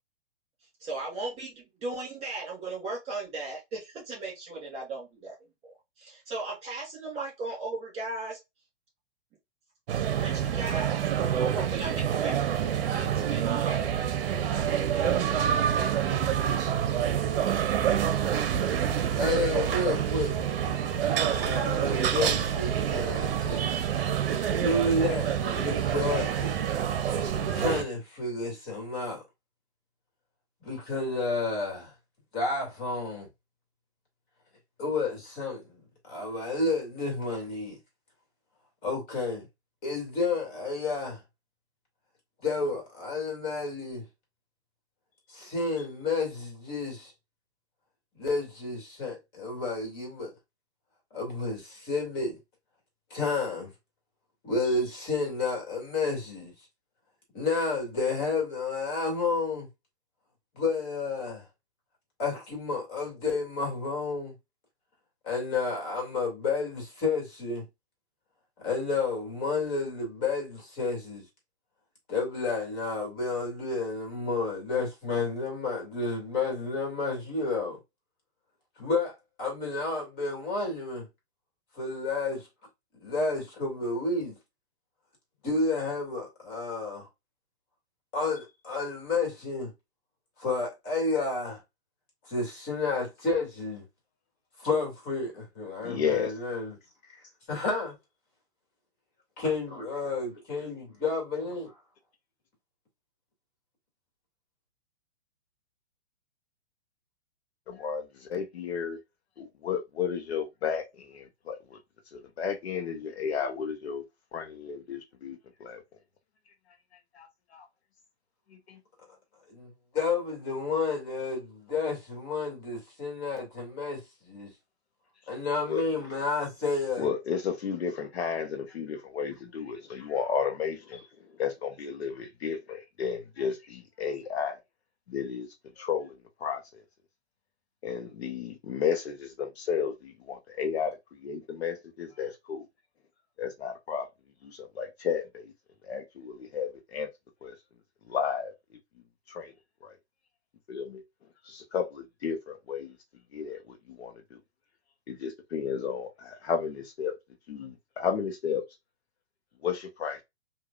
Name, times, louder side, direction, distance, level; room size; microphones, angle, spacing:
voice 1, 0.8-5.4 5.6-8.4 10.2-10.9 11.4-13.8 14.5-15.9, right 2 dB, 20° right, 2.5 m, -37 dB
sound 1, 9.9-27.8, right 9 dB, 55° right, 0.8 m, -27 dB
voice 2, 19.1-20.4 21.3-23.7 24.5-26.6 27.3-29.2 30.6-31.9 32.3-33.3 34.8-35.7 36.0-37.8 38.8-39.5 39.8-41.2 42.4-44.1 45.3-47.1 48.2-50.3 51.1-52.4 53.1-53.7 54.4-56.5 57.3-59.7 60.6-61.5 62.2-64.3 65.2-67.7 68.6-71.3 72.1-77.8 78.8-81.1 81.8-82.5 83.0-84.4 85.4-87.1 88.1-89.7 90.4-91.6 92.3-93.8 94.6-96.8 97.5-98.0 99.4-101.7 119.5-124.5 125.3-127.1, left 3 dB, 30° left, 2.2 m, -31 dB
voice 3, 95.8-96.3 107.7-109.0 109.4-111.8 112.1-114.0 114.3-115.8 117.1-117.7 118.5-118.8 125.7-125.8 127.0-131.0 131.3-134.6 135.1-135.5 135.8-136.1 136.4-136.8 137.8-142.7 143.4-144.1 144.4-145.5 145.8-147.1 147.4-147.5 148.1-148.5 149.3-149.5 149.8-149.9 150.7-151.0 151.4-152.9 153.3-154.4 155.1-157.1 157.5-158.6 159.6-160.2, left 7 dB, 70° left, 1.1 m, -33 dB
4.9 x 2.7 x 2.3 m
hypercardioid pair, 140°, 34 cm